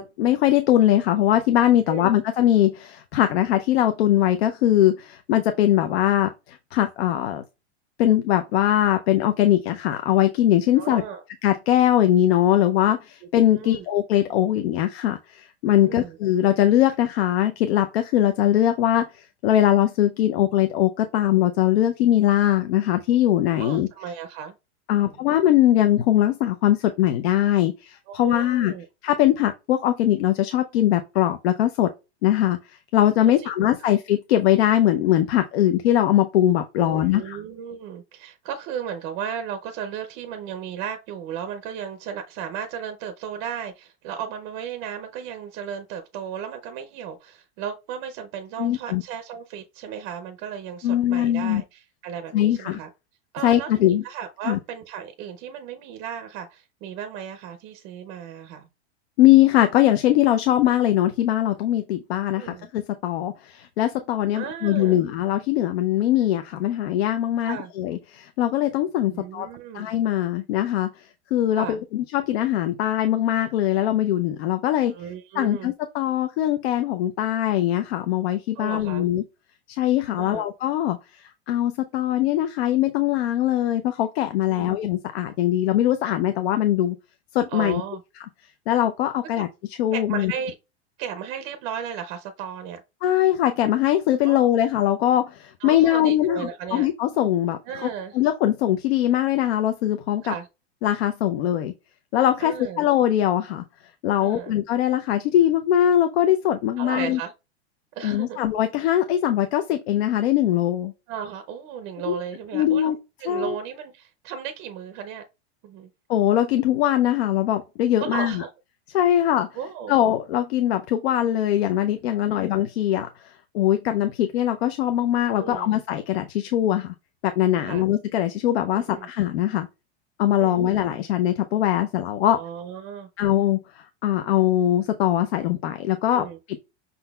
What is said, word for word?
ไม่ค่อยได้ตุนเลยค่ะ เพราะว่าที่บ้านมี แต่ว่ามันก็จะมีผักนะคะที่เราตุนไว้ ก็คือมันจะเป็นแบบว่าผัก เอ่อ เป็นแบบว่าเป็นออร์แกนิกอะค่ะ เอาไว้กิน อย่างเช่น สลัดผักกาดแก้ว อย่างงี้เนาะ หรือว่าเป็น Green Oak Red Oak อย่างเงี้ยค่ะ มันก็คือเราจะเลือกนะคะ เคล็ดลับก็คือเราจะเลือกว่า เวลาเราซื้อ Green Oak Red Oak ก็ตาม เราจะเลือกที่มีรากนะคะที่อยู่ใน อ้อ ทำไมอะคะ? อ่า เพราะว่ามันยังคงรักษาความสดใหม่ได้ เพราะว่าถ้าเป็นผักพวกออร์แกนิกเราจะชอบกินแบบกรอบแล้วก็สดนะคะ เราจะไม่สามารถใส่ฟรีซเก็บไว้ได้เหมือน เหมือนผักอื่นที่เราเอามาปรุงแบบอืร้อนน่ะค่ะ ม ก็คือเหมือนกับว่าเราก็จะเลือกที่มันยังมีรากอยู่ แล้วมันก็ยังชะนะ สามารถเจริญเติบโตได้ เราเอามันมาไว้ในน้ำมันก็ยังเจริญเติบโต แล้วมันก็ไม่เหี่ยว แล้วก็ไม่จำเป็นต้อองืทอด ม แช่ช่องฟรีซใช่ไหมคะ? มันก็เลยยังใชส่ ดใหม่ได้ อะไรแบใชบ่นี้ใช่คไหม่ะ คะ? เออ ใช่คแล้ว่ะ ถทีึนี้ง ถ้าหากวค่า่ะ เป็นผักอย่างอื่นที่มันไม่มีรากอะค่ะ มีบ้างไหมอะคะที่ซื้อมาอะค่ะ? มีค่ะ ก็อย่างเช่นที่เราชอบมากเลยเนาะ ที่บ้านเราต้องมีติดบ้านออืะค่ะ ก็ม คือสะตอ แล้วสะตอเนี่ย เราอยู่เหนือ แล้วที่เหนือมันไม่มีอะค่ะ มันหายากคมา่ก ๆ ะ เลย เราก็เลยต้องสั่งอืสะตอจากใต้ม มานะคะ คือเรคา่เป็นะ คนที่ชอบกินอาหารใต้มาก ๆ เลย แล้วเรามาอยู่เหนือ เราก็เลยอืสั่งทั้งม สะตอ เครื่องแกงของใต้ อย่างเงี้ยค่ะ มาไว้ที่บ้อ้าวเาหรอคนเราะ? เนาะ ใช่ค่ะ แล้วเราอา ก็เอาสะตอเนี่ยนะคะ ไม่ต้องล้างเลย เพราะเขาแกะมาแล้อืม วอย่างสะอาดอย่างดี เราไม่รู้สะอาดไหม แต่ว่ามันดูสดอ๋ใหม่ดีอ ค่ะ แล้วเราก็เอากรก็คะดาษทิชชู่แกะมมาให้ า แกะมาให้เรียบร้อยเลยเหรอคะ สะตอเนี่ย? ใช่ค่ะ แกะมาให้ซื้อเป็นโลเลยค่ะ แล้วก็อ๋อ ไม่เน่าดีจังเลยนะคะเนขาี่ย ให้เขาส่งแบบ เออ เขาเลือกขนส่งที่ดีมากเลยนะคะ เราซื้อพร้อมกคั่บะ ราคาส่งเลย แล้วเราแค่ซื้อแค่โลเออ เดียวอะค่ะ แล้วมัอน า ก็ได้ราคาที่ดีมาก ๆ แล้วก็ได้สดเท่าไรมาก คะ? ๆ โอ้โฮ สามร้อย ก ห้า เอ๊ย สามร้อยเก้าสิบ เองนะคะ ได้ หนึ่ง โล เหรอคะ? โอ้ หนึ่ง โลเลยใช่ไหมคะ? อุ๊ย แล้ว หใชนึ่ง โล่ นี่มันทำได้กี่มื้อคะเนี่ย? อือฮึ โอ้โฮ เรากินทุกวันน่ะค่ะ แล้วแบบได้เยออ๋ะอ เหรมาก อคะ? ใช่ค่ะ โอ้ เรา เรากินแบบทุกวันเลย อย่างละนิดอย่างละหน่อย บางทีอะ โอ้โฮ กับน้ำพริกเนี่ยเราก็ชอบมาก ๆ เราก็เอามาอืม ใส่กระดาษทิชชูอะค่ะ แบบหนา คๆ ่ะ เราก็ซื้อกระดาษทิชชูแบบว่าซับอาอืม หารน่ะค่ะ เอามาอืรองไว้หลม าย ๆ ชั้นใน Tupperware เสร็จเราก็อ๋อ เอา อ่า เอาสะตออะใส่ลงไป แล้วก็อืม ปิด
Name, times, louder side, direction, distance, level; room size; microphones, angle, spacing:
voice 1, 0.0-7.4 8.0-11.0 11.4-23.9 24.9-28.7 29.0-31.9 32.2-37.4 48.6-49.0 50.8-51.6 52.3-52.8 53.4-54.0 54.5-54.6 59.2-69.5 69.7-70.9 71.3-74.9 75.4-79.2 79.7-81.0 81.5-87.0 87.3-87.8 88.7-90.3 93.0-97.9 98.1-100.3 100.8-101.7 102.1-103.6 104.0-107.2 108.0-110.9 112.1-112.2 112.5-113.0 113.3-113.6 116.1-118.4 118.9-119.5 119.9-126.9 127.2-129.7 130.2-132.4 133.2-136.6, left 12 dB, 65° left, 0.6 m, -21 dB
voice 2, 10.7-11.2 13.5-13.9 15.8-16.2 23.6-24.5 24.9-25.2 28.1-28.9 33.4-33.9 36.8-52.9 53.3-58.7 62.3-62.7 64.3-65.0 67.4-67.7 69.1-69.9 71.5-71.8 74.9-75.7 78.5-79.1 80.2-80.5 84.5-84.8 87.5-88.0 89.9-90.5 91.0-92.8 94.2-94.5 95.6-96.9 97.6-98.2 100.2-100.5 102.4-102.9 104.2-104.5 106.8-107.3 107.9-108.4 111.1-115.3 115.6-115.9 118.0-118.5 119.5-120.0 122.2-122.5 125.4-125.7 127.6-127.9 128.7-129.1 130.4-130.7 132.3-133.1 136.1-136.4, right 8 dB, 35° right, 0.5 m, -35 dB
5.5 x 3.9 x 2.3 m
supercardioid pair, 145°, 33 cm